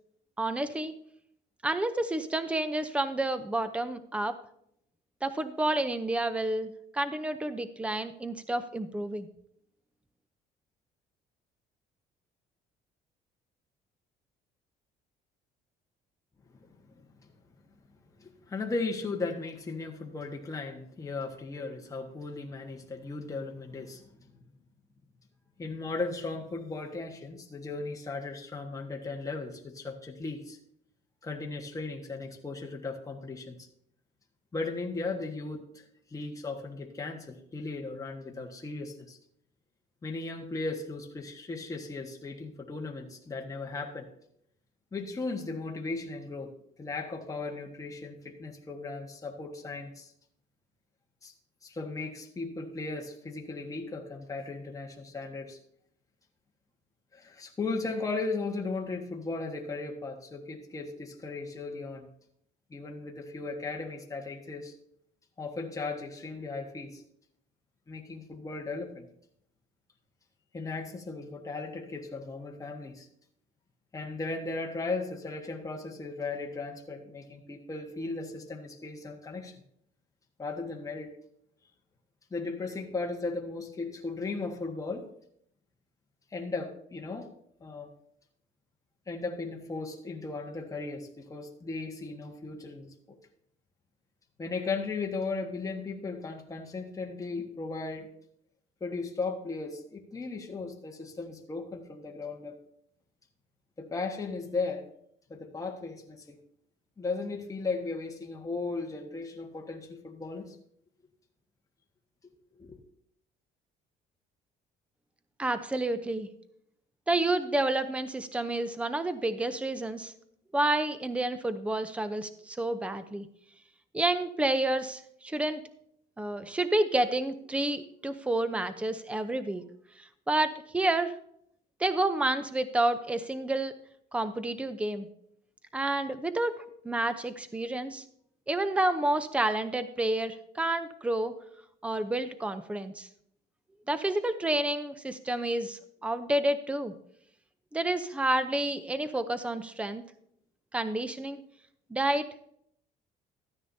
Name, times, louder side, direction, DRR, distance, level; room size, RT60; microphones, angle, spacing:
voice 1, 0.4-0.9 1.6-4.3 5.2-9.3 115.4-116.3 117.1-120.1 120.5-123.3 123.9-125.6 126.2-129.7 130.0-131.2 131.8-133.7 134.1-135.1 135.7-136.5 136.8-138.0 138.5-141.3 141.8-143.1 143.9-146.9 147.7-150.0 150.7-151.4 151.9-152.3, right 1 dB, 5° right, 11 dB, 0.7 m, -29 dB
voice 2, 16.6-17.0 18.2-24.1 25.6-30.6 31.2-33.7 34.5-35.8 36.1-39.2 40.0-44.1 44.9-46.5 46.8-50.1 51.2-51.3 51.6-55.6 57.1-62.1 62.7-64.7 65.4-67.0 67.9-69.0 70.5-73.1 73.9-79.6 80.4-81.2 82.3-85.1 86.3-87.3 87.6-87.9 89.1-93.2 94.4-98.1 98.8-102.6 103.8-104.8 105.3-106.4 107.0-110.5 112.5-112.8, left 3 dB, 20° left, 1 dB, 1.5 m, -36 dB
14.0 x 9.9 x 2.8 m, 0.70 s
cardioid pair, 110°, 17 cm